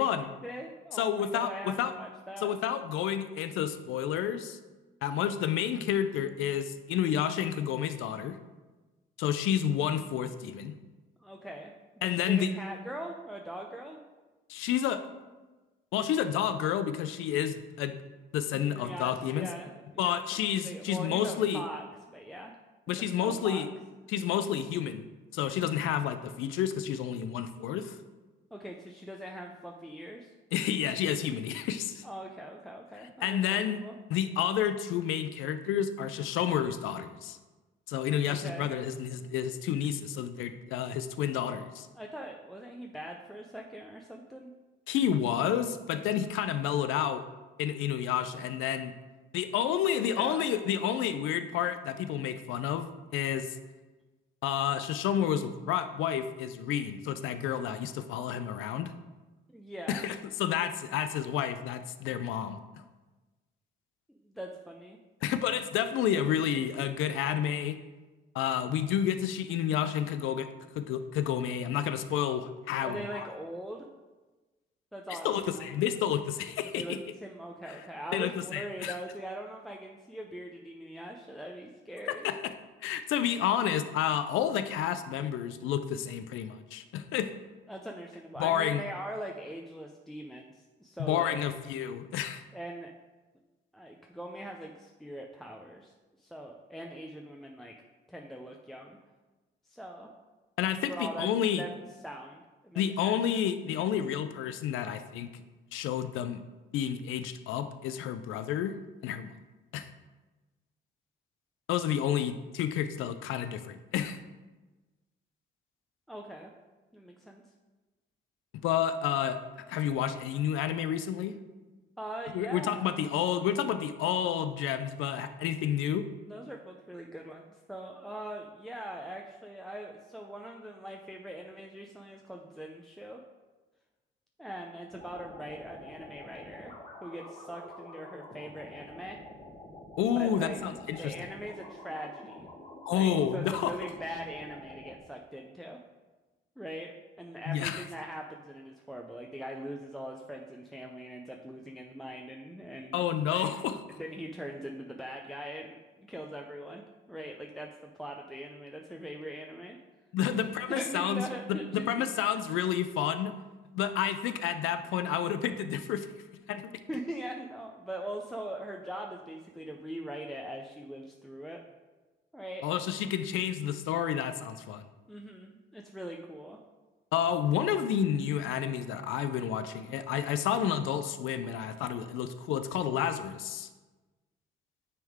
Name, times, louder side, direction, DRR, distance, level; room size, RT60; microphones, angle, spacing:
voice 1, 0.0-2.5 11.2-14.0 18.5-22.5 23.0-23.7 25.5-25.7 28.5-30.3 32.0-34.0 38.3-38.7 41.9-44.5 50.1-50.5 59.5-60.0 64.1-65.0 72.8-73.9 74.9-75.7 76.6-82.3 87.7-91.4 92.5-92.9 93.7-95.9 96.2-97.7 98.1-99.0 99.7-100.1 100.9-101.7 102.0-103.2 116.1-116.5 116.9-117.4 122.0-122.9 126.3-133.2 134.4-136.7 137.0-139.2 140.1-142.5 142.9-145.8 146.6-153.0 153.3-153.5 153.9-156.8 157.1-159.8 160.3-160.4 160.7-161.8 162.5-162.6 166.9-171.6 172.3-172.7 175.1-176.6, equal, ahead, 0 dB, 0.5 m, -42 dB
voice 2, 0.9-1.9 2.4-4.6 5.0-8.4 9.2-10.8 12.0-12.5 14.5-15.0 15.9-18.0 18.3-19.5 20.0-21.6 22.9-23.7 24.1-25.0 25.3-28.0 30.5-32.0 33.2-33.8 34.1-37.4 37.9-41.9 44.9-47.2 47.6-48.9 49.3-53.6 54.4-58.9 59.9-62.6 65.2-67.8 68.3-70.5 70.8-73.3 75.2-77.0 78.1-79.0 82.1-82.5 82.8-87.3 88.4-88.8 91.0-92.4 100.6-101.6 102.8-105.3 105.7-106.4 106.7-108.8 109.0-109.3 109.7-109.9 111.7-114.2 118.6-119.4 119.7-121.3 122.3-126.0 140.0-141.1 142.9-143.7 147.5-147.8 152.9-153.8 160.1-161.2 161.5-163.3 163.7-166.1 166.5-166.7 172.6-174.9 177.1-183.7, left 9 dB, 90° left, 11 dB, 0.5 m, -30 dB
sound 1, 134.9-145.0, left 2 dB, 35° left, 1.3 m, -48 dB
9.3 x 3.4 x 3.5 m, 1.2 s
cardioid pair, 90°, 20 cm